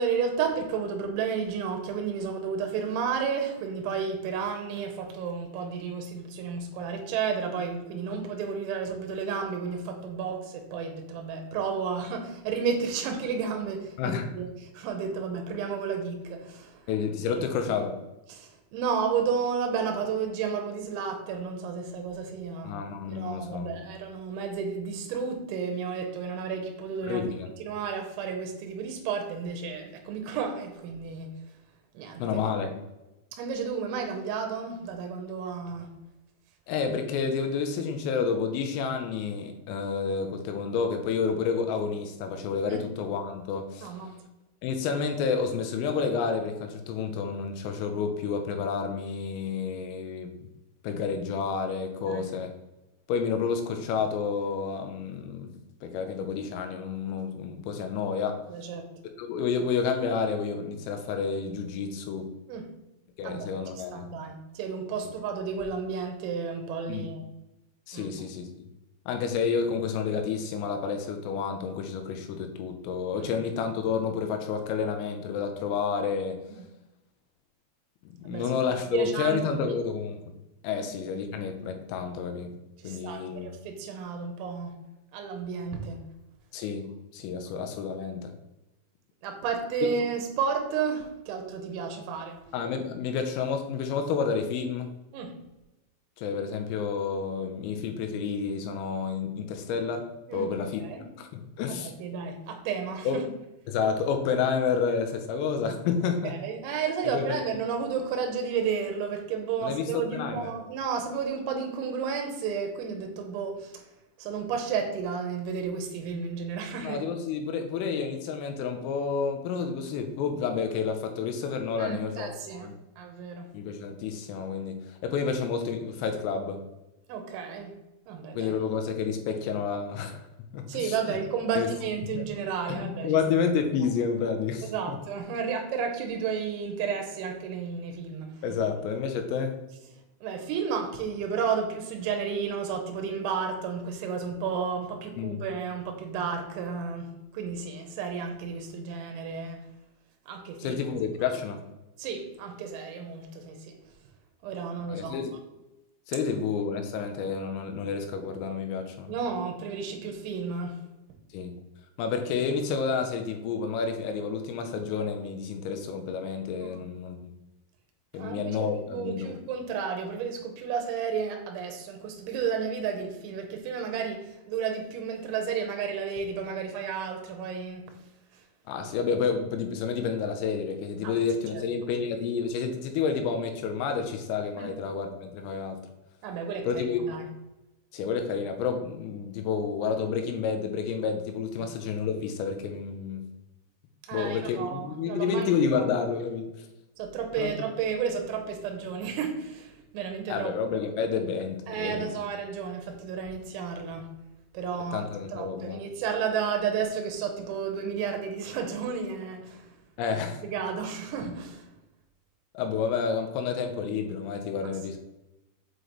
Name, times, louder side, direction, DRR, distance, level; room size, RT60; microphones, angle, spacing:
voice 1, 0.0-16.9 17.4-17.5 18.3-22.8 23.1-31.4 31.9-32.4 33.3-36.0 42.7-42.8 43.8-44.1 52.0-52.3 58.5-58.9 62.5-62.8 63.2-67.3 67.9-68.1 73.2-73.4 76.5-76.6 78.2-78.6 78.9-79.7 80.8-80.9 82.8-84.8 85.1-86.1 89.2-92.4 95.1-95.4 100.3-100.5 100.8-101.1 101.7-103.3 106.2-113.9 114.2-117.0 121.8-123.5 127.1-127.7 128.1-128.6 130.7-133.1 134.7-138.4 140.2-149.7 150.3-150.8 152.0-153.8 154.4-155.2 156.3-156.5 159.1-160.9 166.6-166.9 168.1-177.9 181.0-181.2 181.5-181.6 184.6-184.7 186.2-187.3 191.6-191.8 194.1-195.9 197.0-200.5 201.7-204.2 204.5-209.8 210.4-211.7, right 6 dB, 80° right, 4 dB, 3.0 m, -32 dB
voice 2, 14.0-14.3 16.9-18.0 22.6-23.7 27.1-27.5 32.2-32.8 36.7-43.9 44.6-50.3 50.8-52.5 53.1-55.5 55.8-58.4 59.2-62.3 63.2-64.1 66.9-67.1 67.9-68.7 69.1-76.4 78.2-80.2 80.6-82.6 82.8-83.5 86.5-88.3 89.8-89.9 92.5-94.9 96.2-100.8 101.2-101.9 103.1-103.2 103.7-106.3 107.1-107.4 109.6-110.5 116.8-122.8 123.5-126.6 128.3-130.2 130.5-131.2 131.6-131.7 132.1-132.2 132.7-135.0 138.4-139.6 145.2-145.4 150.6-151.6 154.9-155.3 156.1-159.1 161.3-161.6 162.0-167.2 168.1-169.4 178.7-185.8 186.7-187.3 187.9-193.3 194.1-196.7 197.4-197.5 200.3-202.2 204.9-205.8 210.0-210.4 212.5-215.0, left 6 dB, 85° left, 5 dB, 3.3 m, -30 dB
7.9 x 3.1 x 4.0 m, 0.97 s
omnidirectional pair, 6.0 m